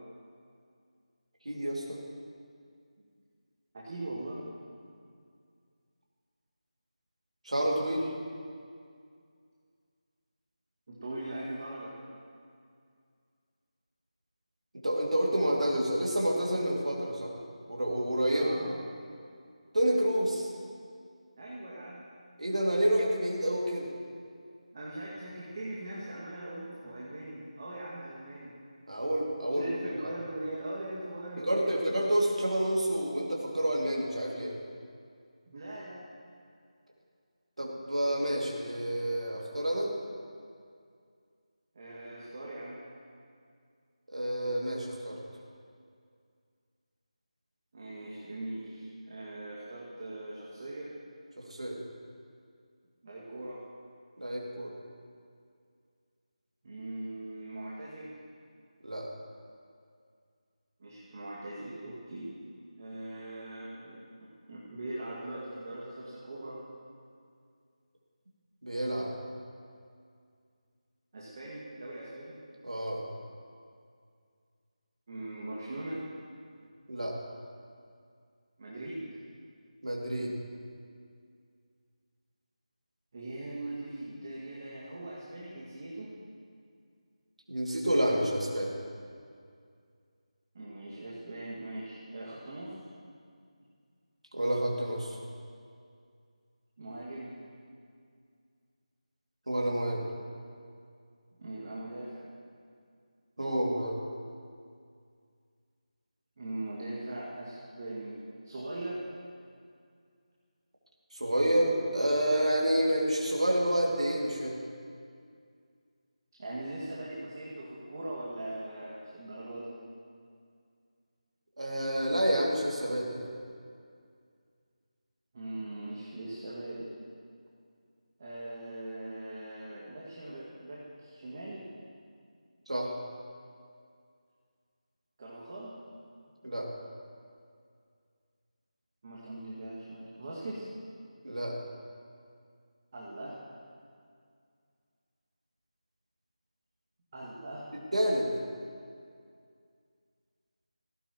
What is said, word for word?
اكيد يا اسطى. اكيد والله. شعره طويل. طويل لأي درجة؟ انت انت قلت معتزل صح؟ لسه معتزل من فترة صح؟ قر- قريبة. توني كروس. ايوه يا عم. ايه ده، انا ليه رحت بعيد قوي كده؟ انا مش عارف، شككتني في نفسي، عمال اقول هو الماني. اه يا عم الماني. اول اول شايف الواد الريال، اه لسه صغير في افتكرت الريال. افتكرت اصلا تشابي الونسو وانت مفكره الماني، مش عارف ليه. لا لا. طب آه، ماشي. آه، اختار انا. آه، اختار يا عم. آه، ماشي اخترت. ماشي جميل. آه، اخترت آه، شخصية. شخصية. لعيب كورة. لعيب كورة. مم، معتزل. لا. مش معتزل، اوكي. آه، بيلعب دلوقتي في الدوريات الخمسة الكبرى. بيلعب. اسباني، دوري اسباني. اه. مم، برشلوني. لا. مدريد. مدريد. ريال مدريد. آه، هو اسباني جنسيته. جنسيته لا مش اسباني. مش اسباني، ماشي. آه، خط نص. ولا خط نص. مهاجم. ولا مهم. يبقى مدافع. هو مدافع. مدافع اسباني صغير. صغير آه يعني مش صغير اللي هو قد ايه، مش فاهم. يعني لسه بادئ مسيرته في الكورة ولا ولا مش الدرجة دي؟ آه لا يا عم، مش لسه بادئ لا. مم، مش لسه بادئ. آه، باك شمال، باك شمال. صح. كارفاخال. لا. امال كان مين اللي بيلعب شمال؟ فاسكيز. لا. الله. الله. التالت.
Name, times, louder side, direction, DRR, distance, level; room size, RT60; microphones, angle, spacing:
voice 1, 1.4-2.0 7.5-8.1 14.8-17.3 17.7-18.5 19.7-20.5 22.4-23.9 28.9-29.7 31.4-34.5 37.6-39.9 44.1-45.2 51.5-51.8 54.2-54.7 58.8-59.1 68.6-69.1 72.6-73.0 76.9-77.1 79.8-80.3 87.5-88.7 94.3-95.2 99.5-100.0 103.4-104.0 111.2-114.5 121.6-123.3 132.7-132.9 136.4-136.7 141.2-141.5 147.9-148.3, right 1 dB, 65° right, -2 dB, 2.5 m, -29 dB
voice 2, 3.7-4.4 10.9-11.9 18.3-18.8 21.4-22.0 24.7-28.6 29.5-31.7 35.5-36.0 41.7-42.8 47.7-50.9 53.0-53.6 56.6-58.1 60.8-62.3 62.8-66.6 71.1-72.4 75.1-76.0 78.6-79.0 83.1-86.1 90.5-92.7 96.8-97.3 101.4-102.2 106.4-108.2 108.4-109.0 116.4-119.7 125.3-126.9 128.2-131.6 135.2-135.7 139.0-140.7 142.9-143.4 147.1-147.7, right 1 dB, 35° right, -6 dB, 2.2 m, -40 dB
17.5 x 14.5 x 3.1 m, 2.2 s
figure-of-eight pair, 160°, 4 cm